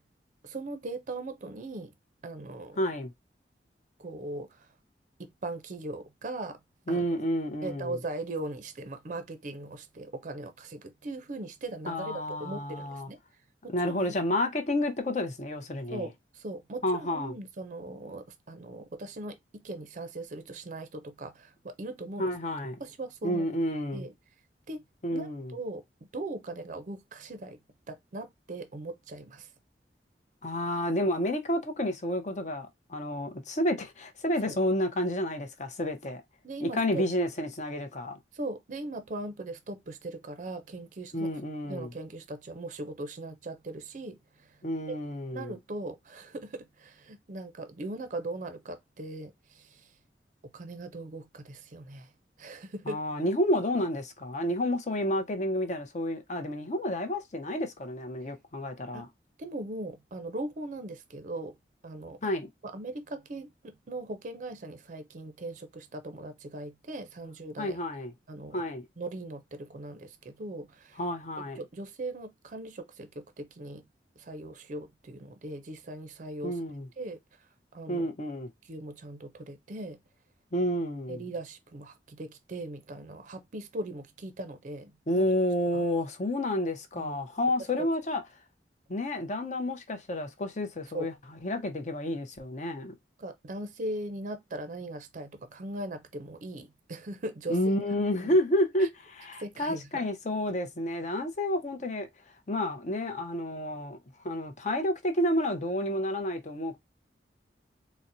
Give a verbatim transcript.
そのデータをもとにあの、はい、こう一般企業があの、うんうんうん、データを材料にして、ま、マーケティングをしてお金を稼ぐっていう風にしてた流れだと思ってるんですね。なるほど。じゃあマーケティングってことですね、要するに。そうそう、もちろんそのあの私の意見に賛成する人しない人とかはいると思うんですけど、はいはい、私はそう思って、うんうん、で、なんとどうお金が動くか次第だなって思っちゃいます。ああ、でもアメリカは特にそういうことがあの全て全てそんな感じじゃないですか。全ていかにビジネスにつなげるか。そうで今トランプでストップしてるから研究者、うんうん、の研究者たちはもう仕事を失っちゃってるし、うん、なるとなんか世の中どうなるかってお金がどう動くかですよね。あ日本もどうなんですか？日本もそういうマーケティングみたいなそういうあでも日本はダイバーシティないですからね、あんまりよく考えたら。でももうあの朗報なんですけどあの、はい、アメリカ系の保険会社に最近転職した友達がいてさんじゅう代、はいはい、あの、はい、乗りに乗ってる子なんですけど、はいはい、女性の管理職積極的に採用しようっていうので実際に採用されて、うん、あの、うんうん、給もちゃんと取れて、うん、でリーダーシップも発揮できてみたいなハッピーストーリーも聞いたので。おー、そうなんですか。はあ、それはじゃあね、だんだんもしかしたら少しずつそういう開けていけばいいですよね。か男性になったら何がしたいとか考えなくてもいい女性世界確かにそうですね。男性は本当にまあねあのあの体力的なものはどうにもならないと思う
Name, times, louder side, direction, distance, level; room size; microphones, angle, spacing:
voice 1, 0.4-1.9 2.2-2.8 4.0-4.7 5.2-6.6 6.9-7.1 7.6-14.1 15.9-22.3 22.8-23.5 23.9-24.1 24.7-24.8 25.1-25.8 26.1-27.6 27.9-29.5 34.5-34.6 36.4-37.1 38.3-41.3 41.7-44.6 45.3-50.0 50.4-52.1 52.4-53.0 58.9-59.1 59.4-61.6 61.8-62.2 62.6-67.8 68.3-68.6 69.0-71.0 71.6-73.8 74.2-76.6 77.0-77.5 77.7-78.1 78.7-80.0 81.1-85.2 85.7-85.8 87.0-87.2 87.8-87.9 90.9-91.1 93.2-97.9 98.2-98.3 98.8-98.9 99.4-100.1, right 2 dB, 45° right, 0.5 m, -39 dB
voice 2, 2.8-3.1 6.9-8.0 11.9-13.1 13.7-16.1 16.8-17.3 22.2-22.8 23.2-24.1 25.0-25.5 30.4-36.2 36.6-38.2 41.1-41.9 44.6-45.5 52.9-59.1 62.2-62.5 67.6-68.1 68.5-68.8 71.0-71.6 76.4-76.9 77.9-78.5 80.5-81.2 85.1-88.2 88.9-91.1 91.4-92.9 97.5-102.1 102.5-104.0 104.2-106.8, left 1 dB, 45° left, 0.7 m, -30 dB
4.0 x 2.1 x 2.6 m
head